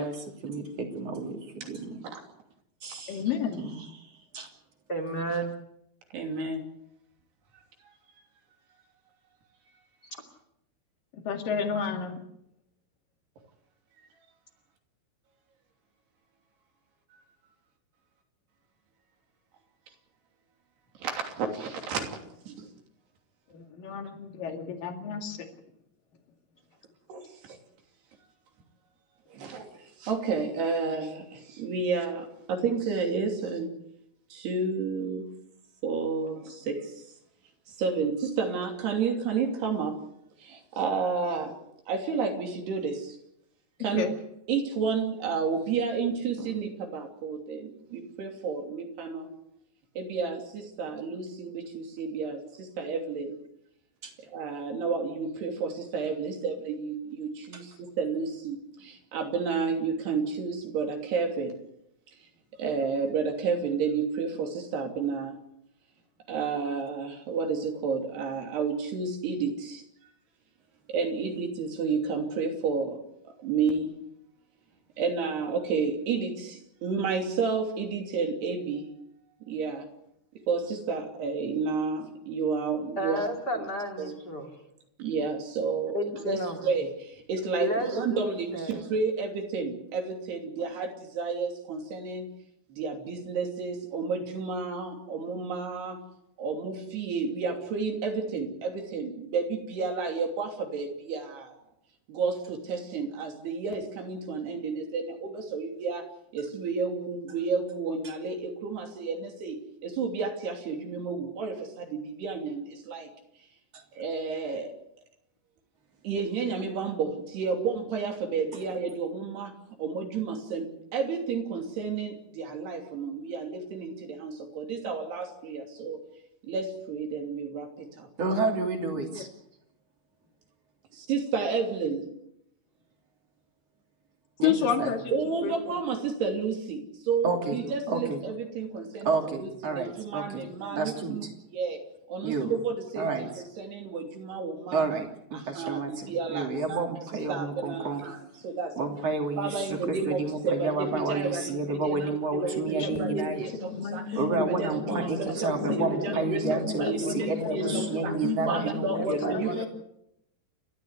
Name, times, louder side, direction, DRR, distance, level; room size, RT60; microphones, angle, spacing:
voice 1, 0.0-2.0 2.8-3.2 3.6-3.9 4.3-4.5 54.0-54.1 57.5-57.6 113.7-113.8 128.2-129.3 134.4-134.9 137.2-137.6 137.9-138.2 139.0-141.3 142.2-142.5 143.0-143.3 144.7-148.0 148.8-153.5 154.2-159.4, right 4 dB, 40° right, 3 dB, 3.6 m, -30 dB
voice 2, 3.1-3.6 11.1-12.2 23.5-25.5 43.9-44.1 128.9-129.0 134.4-135.0 135.4-135.6 152.8-155.8 156.1-159.7, left 7 dB, 55° left, 4 dB, 3.9 m, -32 dB
voice 3, 4.9-5.5 83.0-84.5 85.9-86.6 87.6-88.8 154.9-156.4 156.8-158.1 158.9-159.7, equal, 30° left, 6 dB, 2.6 m, -33 dB
voice 4, 6.1-6.7 21.0-22.2 22.5-22.7 27.1-27.6 29.3-29.7 30.0-33.7 34.3-35.3 35.8-36.9 37.8-40.0 40.4-41.6 41.9-43.2 43.8-44.1 44.5-49.3 50.0-53.3 54.3-61.5 62.6-65.4 66.3-69.8 70.9-73.0 73.4-73.9 75.0-78.9 79.5-79.9 80.5-83.2 84.0-84.1 85.0-92.3 92.7-96.0 96.4-101.6 102.1-106.1 106.3-109.6 109.8-113.1 114.0-114.7 116.0-119.5 119.8-126.0 126.5-128.1 130.9-132.1 135.1-139.1 139.4-141.2 141.5-141.8 142.1-144.9 145.3-146.8 147.3-148.9 149.4-151.6 151.8-158.1 158.5-159.7, right 5 dB, 75° right, 3 dB, 5.0 m, -31 dB
30.0 x 13.0 x 8.3 m, 0.79 s
omnidirectional pair, 4.8 m